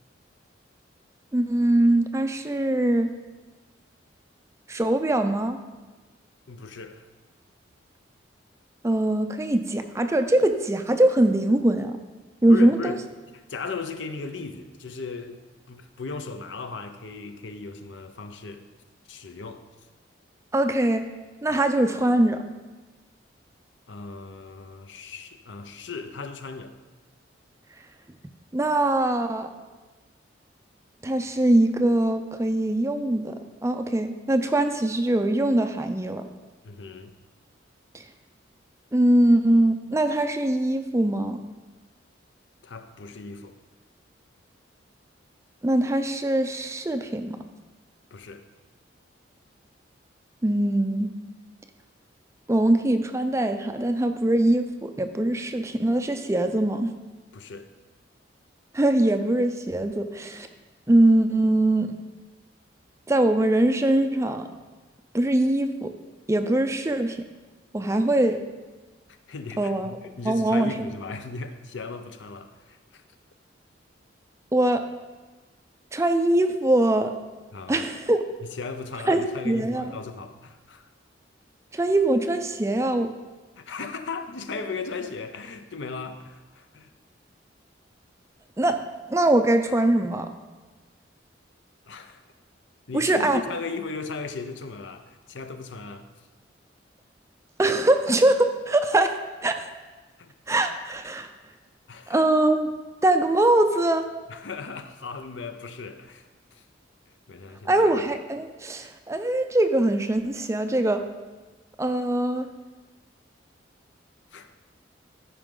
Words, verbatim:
嗯，它是手表吗？不是，呃，可以夹着，这个夹就很灵魂啊。有不是，不是，什么东西？夹着我是给你个例子，就是不不用手拿的话，可以可以有什么方式使用？OK，那它就是穿着。嗯、是，嗯、是，他是穿着，那它是一个可以用的啊。OK，那穿其实就有用的含义了。嗯哼，嗯，那它是衣服吗？它不是衣服，那它是饰品吗？不是，嗯，我们可以穿戴它，但它不是衣服，也不是饰品，那是鞋子吗？不是，也不是鞋子。嗯嗯，在我们人身上，不是衣服，也不是饰品，我还会你呃你就只往往我身上，穿衣服是吧？你其他都不穿了我穿衣服，啊？你其他都不穿了，穿就穿个衣服鞋呀、到处跑，穿衣服穿鞋呀、你穿衣服跟穿鞋就没了。那那我该穿什么？不是，你你就哎，穿个衣服又穿个鞋就出门了，其他都不穿啊。嗯，戴个帽子。好，没不是，没事没哎，我事。还哎哎，这个很神奇啊，这个呃，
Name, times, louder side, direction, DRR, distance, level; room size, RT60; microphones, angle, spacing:
voice 1, 1.3-3.1 4.7-5.6 8.8-12.0 12.4-13.0 20.5-21.1 21.4-22.4 28.5-29.5 31.0-33.3 33.6-36.3 38.9-41.4 45.6-47.4 50.4-51.1 52.5-56.9 58.7-60.5 60.9-61.9 63.1-64.5 65.1-65.9 66.3-67.3 67.7-68.4 69.6-69.9 70.2-70.9 74.5-74.8 75.9-77.1 77.7-78.2 79.1-79.8 81.7-83.1 88.6-88.8 89.1-90.3 92.9-93.4 97.6-99.7 100.5-101.3 102.1-102.7 103.0-104.1 107.7-111.0 111.8-112.5, right 1 dB, 15° right, 7 dB, 0.4 m, -22 dB
voice 2, 6.5-7.1 12.5-13.0 13.3-15.4 15.7-18.6 19.1-19.6 21.5-21.6 23.9-26.8 36.6-37.1 42.6-43.5 48.1-48.5 57.3-57.7 69.3-73.0 77.5-77.8 78.4-80.9 83.6-86.9 91.9-92.2 92.9-96.1 100.2-100.3 101.9-102.3 104.3-106.6 107.3-107.8 114.3-114.5, left 4 dB, 70° left, 8 dB, 0.6 m, -37 dB
14.0 x 5.3 x 3.8 m, 1.3 s
head